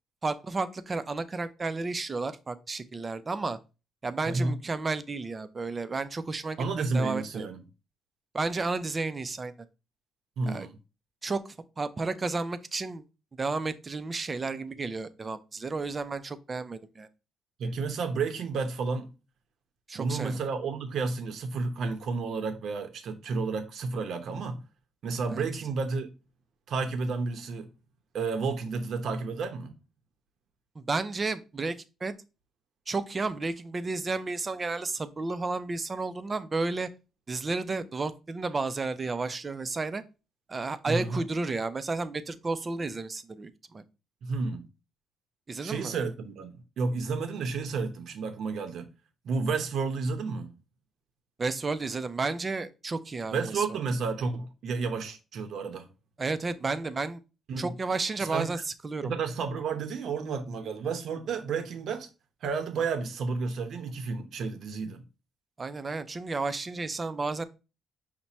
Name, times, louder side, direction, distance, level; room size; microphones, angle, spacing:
voice 1, 0.2-3.6 4.0-7.5 8.3-9.5 10.5-10.7 11.2-11.4 11.8-13.0 13.3-17.1 19.9-20.4 25.3-25.4 30.8-31.8 32.0-32.1 32.9-36.9 37.3-40.0 40.5-43.8 45.5-45.9 51.4-53.8 56.2-57.2 57.6-59.1 65.6-67.4, right 3 dB, 30° right, 0.5 m, -32 dB
voice 2, 4.2-4.6 6.6-7.6 10.4-10.8 17.6-19.1 19.9-24.6 25.0-26.1 26.7-27.7 28.1-29.7 40.8-41.2 44.2-44.7 45.6-48.9 49.2-50.5 53.3-55.9 57.5-57.7 58.2-58.5 59.0-62.1 62.4-65.0, right 4 dB, 70° right, 0.7 m, -31 dB
5.8 x 2.2 x 4.0 m
cardioid pair, 90°, 0 cm